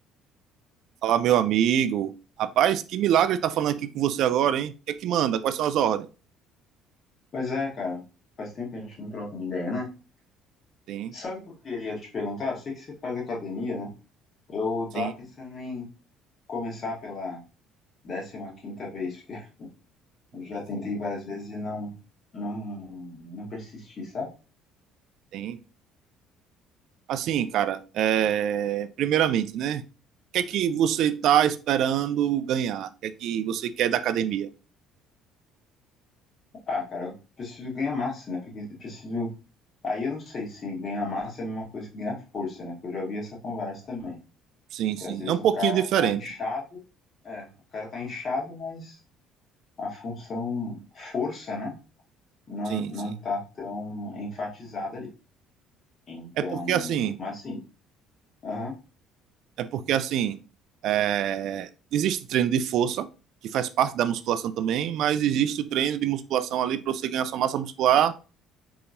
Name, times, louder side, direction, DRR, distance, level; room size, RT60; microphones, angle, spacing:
voice 1, 1.0-2.1 2.4-6.1 10.9-11.1 15.0-15.1 25.3-25.6 27.1-29.8 30.3-34.5 44.7-46.2 52.7-52.9 56.4-57.1 59.6-60.4 60.8-63.1 63.4-68.1, right 10 dB, 55° right, 13 dB, 0.3 m, -25 dB
voice 2, 7.3-8.0 8.4-9.9 11.1-13.9 14.5-15.9 16.5-17.4 18.0-19.7 20.3-22.0 22.3-24.3 36.7-39.3 39.8-44.2 45.0-46.8 47.2-49.0 49.8-51.8 52.5-55.1 56.1-57.6 58.4-58.7, left 3 dB, 35° left, -1 dB, 1.4 m, -33 dB
5.0 x 2.7 x 2.6 m, 0.33 s
figure-of-eight pair, 55°, 0 cm